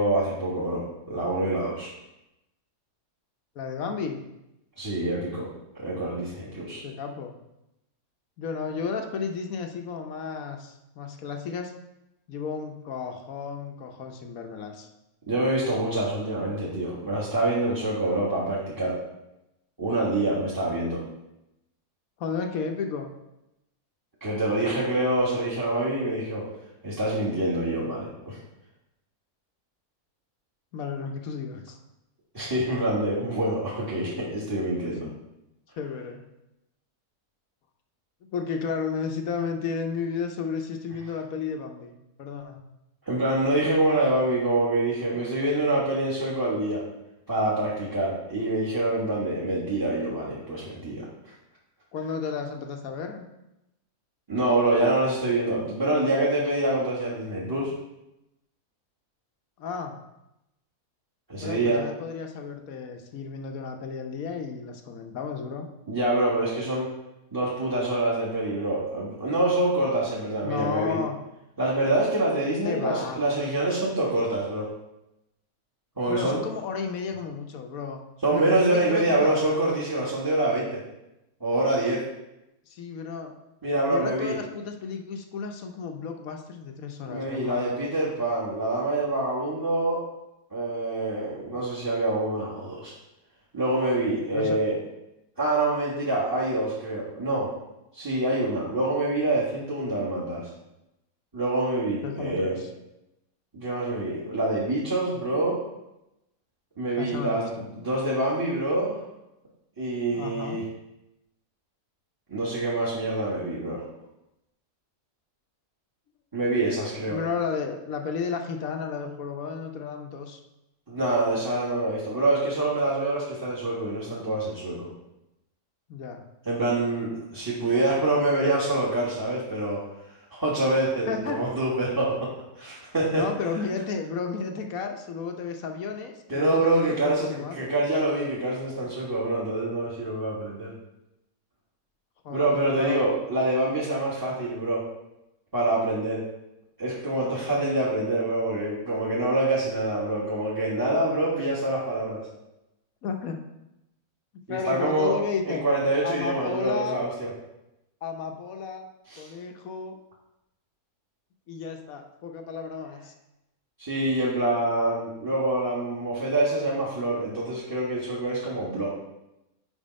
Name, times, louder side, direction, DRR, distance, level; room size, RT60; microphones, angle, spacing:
voice 1, 0.0-1.9 4.8-5.5 5.7-6.8 15.3-19.0 19.8-21.0 24.2-26.4 26.8-28.4 32.3-35.1 43.1-46.8 47.3-51.0 54.3-57.7 61.3-61.8 65.9-66.9 67.3-71.0 71.6-74.7 76.0-76.4 78.2-80.8 81.4-82.0 83.6-84.4 87.1-90.0 90.5-92.9 93.5-94.8 95.4-97.5 97.9-100.5 101.3-102.6 103.5-105.6 106.8-109.0 109.8-110.6 112.3-113.8 116.3-117.2 120.9-124.9 126.4-129.8 130.3-132.3 132.6-133.2 136.3-140.7 142.3-144.8 145.5-146.2 146.8-152.2 154.5-155.1 155.5-157.3 159.1-159.3 163.8-168.9, right 2 dB, 15° right, -7 dB, 1.6 m, -26 dB
voice 2, 3.6-4.2 6.8-7.3 8.4-11.7 12.3-14.9 22.2-23.1 30.7-31.8 34.8-34.9 35.8-36.2 38.3-42.6 51.9-53.3 59.6-60.0 61.4-65.7 70.4-71.2 72.6-73.2 76.1-78.0 78.3-79.6 82.7-83.3 83.9-87.7 94.3-94.6 102.0-102.7 107.0-107.7 110.1-110.6 117.1-120.4 125.9-126.2 131.1-131.4 133.1-137.7 142.2-143.1 153.0-153.4 154.5-155.6 156.0-157.0 158.0-158.8 159.2-160.0 161.5-163.1, left 5 dB, 70° left, 4 dB, 1.1 m, -33 dB
7.2 x 4.8 x 5.2 m, 0.90 s
omnidirectional pair, 1.6 m